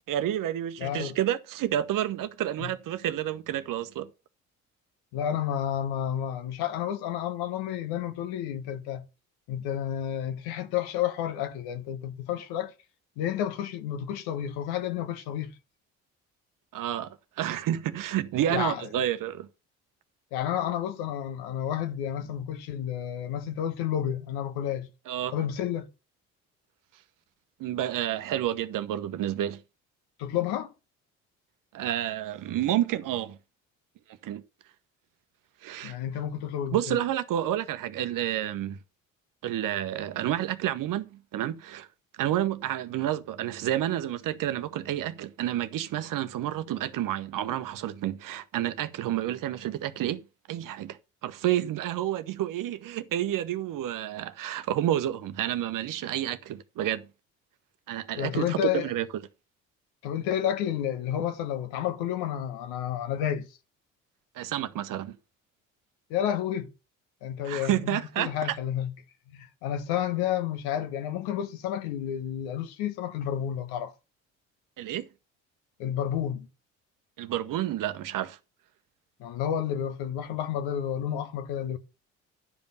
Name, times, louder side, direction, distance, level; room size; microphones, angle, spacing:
voice 1, 0.1-4.1 16.7-19.5 25.1-25.3 27.6-29.6 31.7-33.4 34.2-34.4 35.6-36.0 36.7-38.8 39.4-41.9 42.1-57.1 57.9-59.1 64.3-65.2 67.4-68.6 74.8-75.1 77.2-78.4, right 12 dB, 50° right, 1.0 m, -30 dB
voice 2, 0.8-1.2 2.6-2.7 5.1-9.0 9.5-12.7 13.2-15.5 18.5-18.8 20.3-24.9 25.3-25.9 30.2-30.7 35.8-37.0 58.2-58.9 60.0-63.5 66.1-66.7 67.2-68.9 69.3-73.9 75.8-76.5 79.2-81.8, left 10 dB, 65° left, 1.3 m, -30 dB
11.0 x 5.3 x 5.5 m
hypercardioid pair, 55°, 41 cm